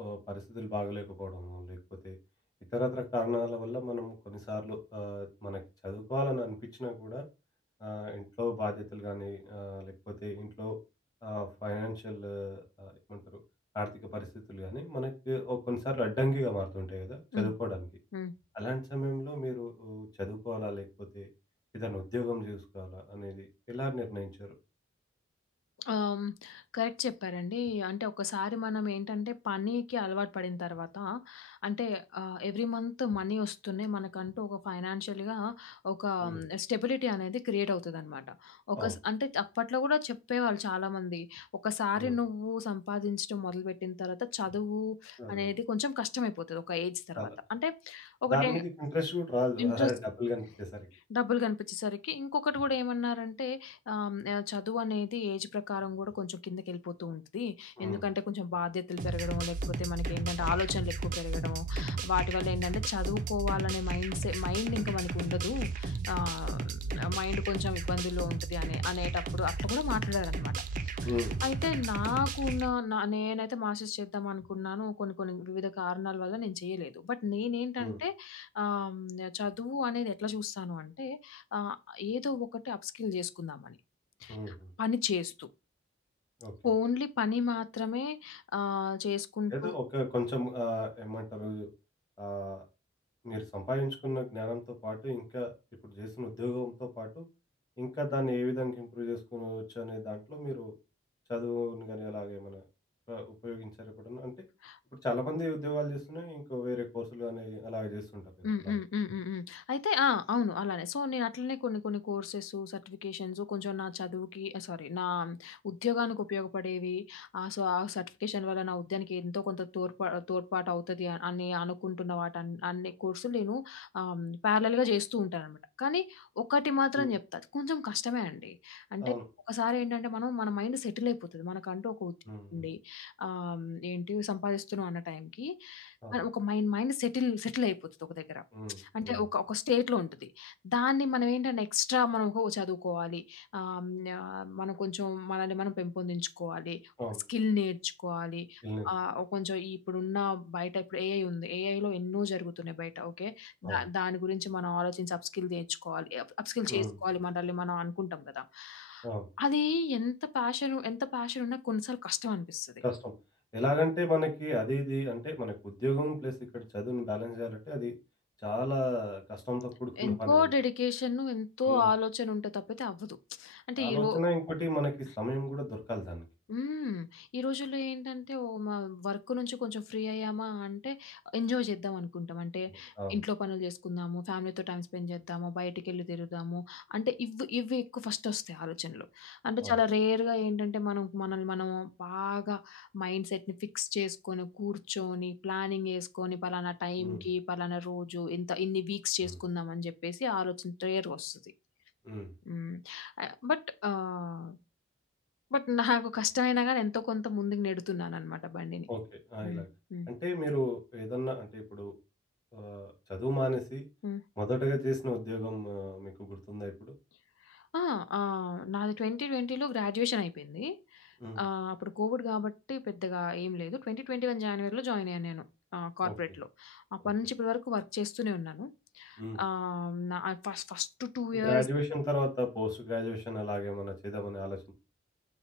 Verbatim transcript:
ఆహ్, పరిస్థితులు బాగాలేకపోవడమో, లేకపోతే ఇతరత్ర కారణాల వల్ల మనం కొన్నిసార్లు ఆహ్, మనకి చదువుకోవాలని అనిపించినా కూడా ఆహ్, ఇంట్లో బాధ్యతలు గానీ, ఆహ్, లేకపోతే ఇంట్లో ఆహ్, ఫైనాన్షియల్ ఆహ్, ఏమంటారు ఆర్థిక పరిస్థితులు గానీ, మనకి ఓ కొన్నిసార్లు అడ్డంకిగా మారుతుంటాయి గదా! హ్మ్. చదువుకోవడానికి. హ్మ్. అలాంటి సమయంలో మీరు చదువుకోవాలా? లేకపోతే ఏదైనా ఉద్యోగం జూసుకోవాలా? అనేది ఎలా నిర్ణయించారు? ఆహ్, కరెక్ట్ చెప్పారండి. అంటే ఒకసారి మనం ఏంటంటే పనికి అలవాటు పడిన తర్వాత అంటే ఆహ్, ఎవ్రీ మంత్ మనీ వస్తున్నాయి. మనకంటూ ఒక ఫైనాన్షియల్‌గా ఒక హ్మ్. స్టెబిలిటీ అనేది క్రియేట్ అవుతదనమాట. ఒక స్ అవును. అంటే అప్పట్లో గూడా చెప్పేవాళ్ళు చాలామంది. ఒకసారి హ్మ్. నువ్వు సంపాదించడం మొదలుపెట్టిన తర్వాత చదువు చదువు. అనేది కొంచెం కష్టమైపోతది ఒక ఏజ్ చాలా. తర్వాత. అంటే ఒకటే దాని మీదకి ఇంట్రెస్ట్ గూడా రాదు. ఇంట్రెస్ట్ డబ్బులు గనిపించేసరికి. డబ్బులు కనిపించేసరికి ఇంకొకటి గూడా ఏమన్నారంటే ఆహ్, ఆహ్, చదువనేది ఏజ్ ప్రకారం గూడా కొంచెం కిందకెళ్ళిపోతూ ఉంటది. హ్మ్. ఎందుకంటే కొంచెం బాధ్యతలు పెరగడమో, లేకపోతే మనకేంటంటే ఆలోచనలు ఎక్కువ పెరగడమో, వాటి వల్ల ఏంటంటే చదువుకోవాలనే మైండ్ సె మైండ్ ఇంక మనకుండదు. ఆహ్, మైండ్ కొంచెం ఇబ్బందుల్లో ఉంటది అనే అనేటప్పుడు అట్లా కూడా మాట్లాడారనమాట. హ్మ్. అయితే నాకున్న నా నేనైతే మాస్టర్స్ చేద్దాం అనుకున్నాను. కొన్ని కొన్ని వివిధ కారణాల వల్ల నేను చేయలేదు. బట్ హ్మ్. నేనేంటంటే ఆహ్, చదువు అనేది ఎట్లా చూస్తాను అంటే ఆహ్, ఏదో ఒకటి అప్ స్కిల్ చేసుకుందామని. హుహు. పని చేస్తూ. ఓకే. ఓన్లీ పని మాత్రమే ఆహ్, చేసుకుంటూ ఏదో ఒక కొంచెం ఆహ్, ఏమంటారు ఆహ్, మీరు సంపాదించుకున్న జ్ఞానంతో పాటు ఇంకా ఇప్పుడు చేస్తున్న ఉద్యోగంతో పాటు ఇంకా దాన్ని ఏ విధంగా ఇంప్రూవ్ చేసుకోవచ్చు అనే దాంట్లో మీరు చదువుని గాని అలాగేమైనా ఆహ్, ఉపయోగించారా ఎప్పుడన్నా? అంటే ఇప్పుడు చాలామంది ఉద్యోగాలు చేస్తూనే ఇంకో వేరే కోర్సులు గాని అలాగ చేస్తుంటారు కదా! హ్మ్. అలాగ. హ్మ్. హ్మ్. హ్మ్. హ్మ్. అయితే ఆ! అవును. అలానే. సో, నేను అట్లనే కొన్ని కొన్ని కోర్సెసు, సర్టిఫికేషన్స్ కొంచెం నా చదువుకి ఆహ్, సారీ నా ఉద్యోగానికి ఉపయోగపడేవి. ఆహ్, సో, ఆ సర్టిఫికేషన్ వల్ల నా ఉద్యానికి ఎంతో కొంత తోడ్ప తోడ్పాటు అవుతది అని అనుకుంటున్న వాటన్ అన్ని కోర్సులు నేను ఆహ్, ప్యారలెల్‌గా చేస్తూ ఉంటాననమాట. కానీ ఒకటి మాత్రం హ్మ్. చెప్తా. కొంచెం కష్టమే అండి. అంటే అవును. ఒకసారి ఏంటంటే మనం మన మైండ్ సెటిల్ అయిపోతది. మనకంటూ ఒక ఉద్యోగం హ్మ్. హ్మ్. ఉండి ఆహ్, ఏంటి సంపాదిస్తున్నాం అన్న టైంకి అవును. ఆహ్, ఒక మైండ్ మైండ్ సెటిల్ సెటిల్ అయిపోతది ఒక దగ్గర. హ్మ్. అంటే హ్మ్. ఒక ఒక స్టేట్‌లో ఉంటది. దాన్ని మనం ఏంటంటే ఎక్స్‌ట్రా మనం ఓహో! చదువుకోవాలి. ఆహ్, హ్మ్, ఆహ్, మనం కొంచెం మనల్ని మనం పెంపొందించుకోవాలి. ఒక అవును. స్కిల్ నేర్చుకోవాలి. స్కిల్ ఆహ్, నేర్చుకోవాలి. కొంచెం ఇప్పుడున్న బయట ఇప్పుడు ఏఐ ఉంది. ఏఐలో ఎన్నో జరుగుతున్నాయి బయట. ఓకే. దా అవును. దాని గురించి మనం ఆలోచించి అప్ స్కిల్ నేర్చుకోవాలి. అప్ అప్ స్కిల్ హ్మ్. చేసుకోవాలి మనల్ని మనం అనుకుంటాం గదా! అవును. అది ఎంత ప్యాషన్ ఎంత ప్యాషన్ ఉన్నా కొన్ని సార్లు కష్టం అనిపిస్తది. కష్టం. ఎలాగంటే మనకి అది ఇది అంటే మనకు ఉద్యోగం ప్లస్ ఇక్కడ చదువుని బ్యాలెన్స్ జేయాలంటే అది చాలా కష్టంతో కూడుకున్న ఎంతో పని అది. డెడికేషను, ఎంతో హ్మ్. ఆలోచన ఉంటే తప్పితే అవ్వదు. అంటే ఈ రో ఆలోచన ఇంకోటి మనకి సమయం గూడా దొరకాలి దానికి. హ్మ్. ఈ రోజుల్లో ఏంటంటే ఓ మ వర్క్ నుంచి కొంచెం ఫ్రీ అయ్యామా అంటే ఎంజాయ్ చేద్దాం అనుకుంటాం. అంటే అవును. ఇంట్లో పనులు చేసుకుందాము, ఫ్యామిలీతో టైమ్ స్పెండ్ చేద్దాము, బయటికెళ్ళి తిరుగుదాము. అంటే ఇవ్ ఇవి ఎక్కువ ఫస్టొస్తాయి ఆలోచనలు. అంటే చాలా అవును. రేర్‌గా ఏంటంటే మనం మనల్ని మనం బాగా మైండ్ సెట్‌ని ఫిక్స్ చేసుకొని, కూర్చొని, ప్లానింగ్ యేసుకొని పలానా హ్మ్. టైంకి, పలానా రోజు ఇంత ఇన్ని వీక్స్ హ్మ్. చేసుకుందాం అని జెప్పేసి ఆలోచన రేర్‌గా వస్తది. హ్మ్. హ్మ్. ఆహ్, బట్ ఆహ్ బట్ నాకు కష్టమైనా గాని ఎంతో కొంత ముందుకు నెడుతున్నాననమాట బండిని. ఓకే. ఆ! హ్మ్. ఇలాగ. హ్మ్. అంటే మీరు ఏదన్నా అంటే ఇప్పుడు ఆహ్, చదువు మానేసి హ్మ్. మొదటగా చేసిన ఉద్యోగం ఆహ్, మీకు గుర్తుందా ఇప్పుడు? ఆ! ఆహ్, నాది రెండు వేల ఇరవైలో గ్రాడ్యుయేషన్ అయిపోయింది. హ్మ్. ఆహ్, అప్పుడు కోవిడ్ గాబట్టి పెద్దగా ఏం లేదు. రెండు వేల ఇరవై ఒకటి జాన్యురీలో జాయిన్ అయ్యాను నేను ఆహ్, ఓకే. కార్పొరేట్‌లో. అప్పటి ఓకే. నుంచి ఇప్పటి వరకు వర్క్ చేస్తూనే ఉన్నాను. హ్మ్. ఆహ్, నా ఫస్ట్ ఫస్ట్ రెండు ఇయర్స్ గ్రాడ్యుయేషన్ తర్వాత పోస్ట్ గ్రాడ్యుయేషన్ అలాగేమన్నా చేద్దామనే ఆలోచన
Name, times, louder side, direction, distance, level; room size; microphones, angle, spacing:
voice 1, 0.0-1.8 2.0-2.2 2.7-7.3 7.8-10.8 11.2-13.2 13.7-17.9 18.5-20.8 21.1-21.3 21.7-24.5 36.2-36.4 38.8-38.9 42.0-42.1 45.2-45.5 47.1-47.3 48.3-50.8 57.8-58.0 60.4-60.6 71.0-71.5 77.8-78.0 84.3-84.5 86.4-86.5 89.5-91.7 92.2-92.6 93.2-95.5 95.8-97.2 97.8-100.7 101.3-102.6 103.1-104.3 105.0-108.8 127.0-127.1 129.0-129.2 132.3-132.6 136.0-136.1 138.5-139.2 147.0-147.2 148.6-148.9 153.6-153.8 156.7-156.9 159.0-159.3 162.8-163.1 163.5-167.9 168.4-170.4 171.6-171.9 173.8-176.2 183.0-183.2 189.6-189.7 197.0-197.2 199.2-199.3 202.0-202.3 208.9-209.7 210.1-211.9 212.5-213.8 214.4-216.9 221.2-221.4 226.0-226.1 229.2-229.4 231.4-234.7, left 1 dB, 20° left, 1.0 m, -35 dB
voice 2, 25.9-48.6 49.6-49.9 51.1-70.5 71.0-71.1 71.4-83.8 84.2-85.5 86.6-89.7 104.6-104.8 108.4-129.1 129.5-132.1 132.5-137.8 138.2-138.4 138.8-146.8 147.3-159.1 159.4-162.8 170.0-174.2 176.5-193.4 193.7-201.5 202.5-204.6 205.5-208.9 209.4-210.1 214.0-214.2 217.5-221.1 221.4-225.4 225.7-228.7 229.0-231.6, left 6 dB, 90° left, 0.4 m, -33 dB
sound 1, 59.0-72.7, right 4 dB, 40° right, 0.3 m, -34 dB
5.8 x 2.0 x 4.0 m
head